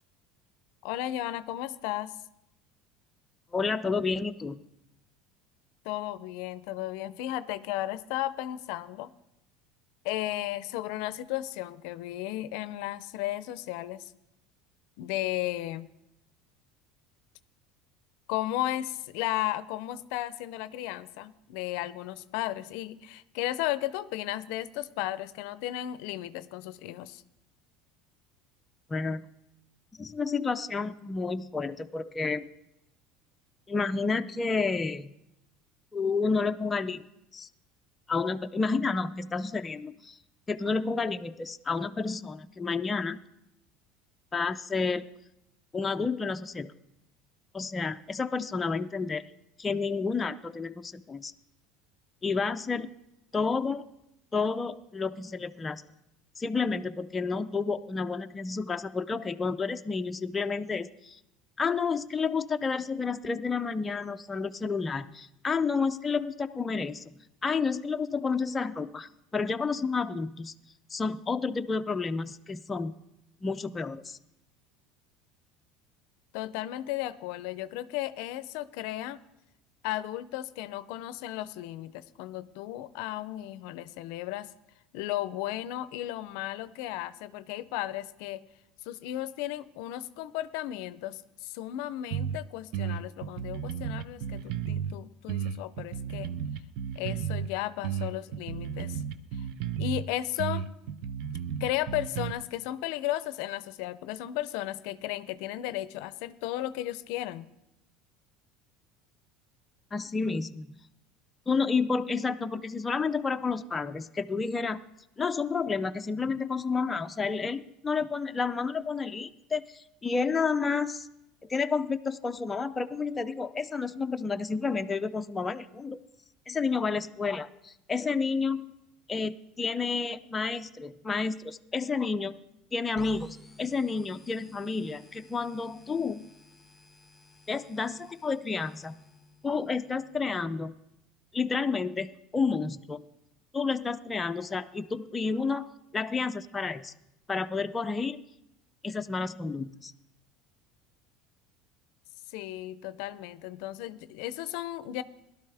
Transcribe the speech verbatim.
Hola, Joana, ¿cómo estás? Hola, ¿todo bien? ¿Y tú? Todo bien, todo bien. Fíjate que ahora estaba pensando eh, sobre una situación que vi en las redes sociales de cómo es la, cómo está siendo la crianza de algunos padres. Y quería saber qué tú opinas de estos padres que no tienen límites con sus hijos. Bueno, esa es una situación muy fuerte porque imagina que tú no le pongas límites a una, pe- imagina, no, que está sucediendo, que tú no le pongas límites a una persona que mañana va a ser un adulto en la sociedad. O sea, esa persona va a entender que ningún acto tiene consecuencia y va a hacer todo, todo lo que se le plazca, simplemente porque no tuvo una buena crianza en su casa, porque, ok, cuando tú eres niño simplemente es, ah, no, es que le gusta quedarse de las tres de la mañana usando el celular, ah, no, es que le gusta comer eso, ay, no, es que le gusta ponerse esa ropa, pero ya cuando son adultos, son otro tipo de problemas que son mucho peores. Totalmente de acuerdo. Yo creo que eso crea adultos que no conocen los límites. Cuando tú a un hijo le celebras lo bueno y lo malo que hace, porque hay padres que sus hijos tienen unos comportamientos sumamente cuestionables, pero cuando digo cuestionables es que tú, ti- tú, tú dices, oh, pero es que eso ya pasó los límites. Y eso crea personas que son peligrosas en la sociedad, porque son personas que creen que tienen derecho a hacer todo lo que ellos quieran. Así mismo. Uno, y por, exacto, porque si solamente fuera con los padres, que tú dijeras, no, es un problema que simplemente con su mamá, o sea, él, él no le pone, la mamá no le pone límite y él nada más tiene conflictos con su mamá, pero como yo te digo, esa no es una persona que simplemente vive con su mamá en el mundo. Ese niño va a la escuela, ese niño eh, tiene maestros, maestros, ese niño tiene amigos, ese niño tiene familia, que cuando tú es, das ese tipo de crianza, tú estás creando literalmente un monstruo. Tú lo estás creando, o sea, y, tú, y uno, la crianza es para eso, para poder corregir esas malas conductas. Sí, totalmente. Entonces, esos son ya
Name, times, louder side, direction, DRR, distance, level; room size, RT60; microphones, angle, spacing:
voice 1, 0.8-2.2 5.8-9.1 10.0-14.1 15.0-15.9 18.3-27.2 76.3-79.2 79.8-84.5 84.9-88.5 88.8-96.3 97.0-99.0 99.3-99.5 99.8-100.6 101.6-107.5 152.3-155.0, left 14 dB, 75° left, 15 dB, 0.5 m, -34 dB
voice 2, 3.5-4.6 28.9-29.2 30.0-32.5 33.7-35.1 35.9-37.0 37.3-37.5 38.1-40.2 40.5-43.2 44.3-45.1 45.7-46.7 47.5-49.2 49.6-51.3 52.2-52.9 53.3-53.9 54.3-55.8 56.4-61.2 61.6-67.1 67.4-70.5 70.9-72.9 73.4-74.2 109.9-110.7 111.5-114.8 115.2-121.1 121.4-126.0 126.5-128.8 129.1-132.4 132.7-136.3 137.5-139.0 139.4-140.7 141.3-143.0 143.5-145.7 145.9-146.9 147.3-148.2 148.8-149.9, left 4 dB, 20° left, 7 dB, 0.4 m, -30 dB
sound 1, 92.1-92.4 92.7-94.9 95.3-97.5 97.8-100.0 100.4-102.3, right 8 dB, 65° right, 0.6 m, -33 dB
sound 2, 133.0-140.6, left 3 dB, ahead, 1.2 m, -54 dB
17.0 x 12.0 x 3.4 m, 0.86 s
supercardioid pair, 125°, 0 cm